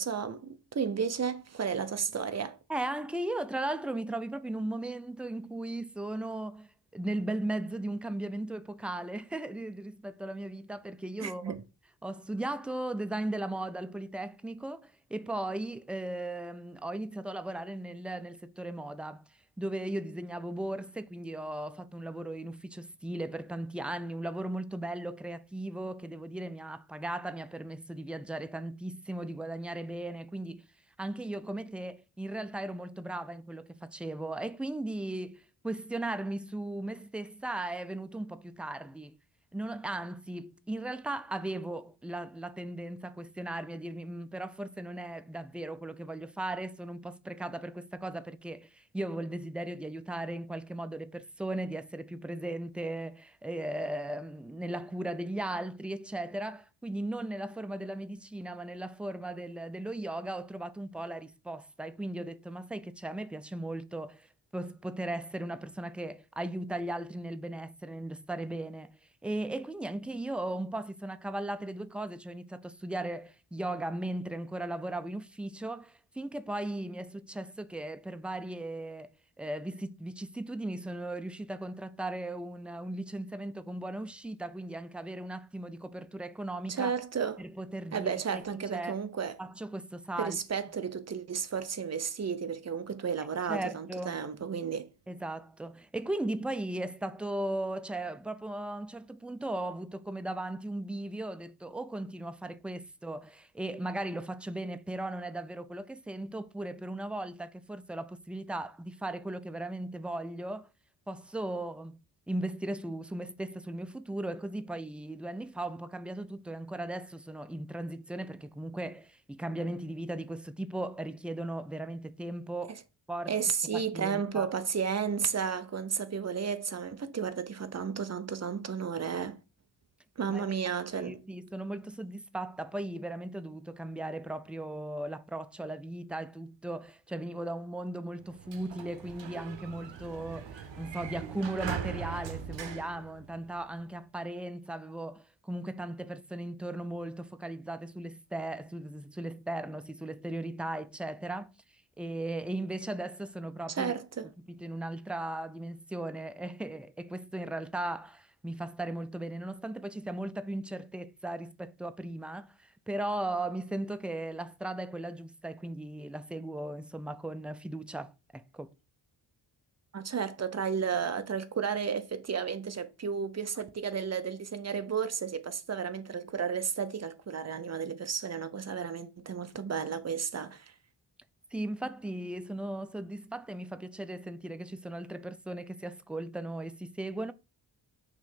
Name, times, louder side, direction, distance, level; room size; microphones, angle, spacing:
voice 1, 0.0-2.6 11.2-11.6 86.7-87.4 87.9-89.4 90.2-94.9 122.7-122.8 123.3-129.4 130.2-131.2 153.7-154.3 169.9-180.7, right 6 dB, 35° right, 0.8 m, -33 dB
voice 2, 2.7-11.6 12.0-19.2 19.6-30.6 31.0-39.2 39.5-64.3 64.5-69.0 69.2-79.1 79.4-86.9 87.4-89.0 89.4-90.4 93.5-94.2 95.1-110.7 111.1-112.0 112.3-122.8 123.1-123.4 123.7-124.5 130.3-130.5 131.0-151.5 152.0-153.9 154.5-168.7 181.5-187.3, right 1 dB, 5° right, 0.3 m, -37 dB
Sliding door, 138.2-143.8, right 8 dB, 80° right, 0.9 m, -41 dB
6.1 x 3.2 x 5.8 m
wide cardioid pair, 125°, 44 cm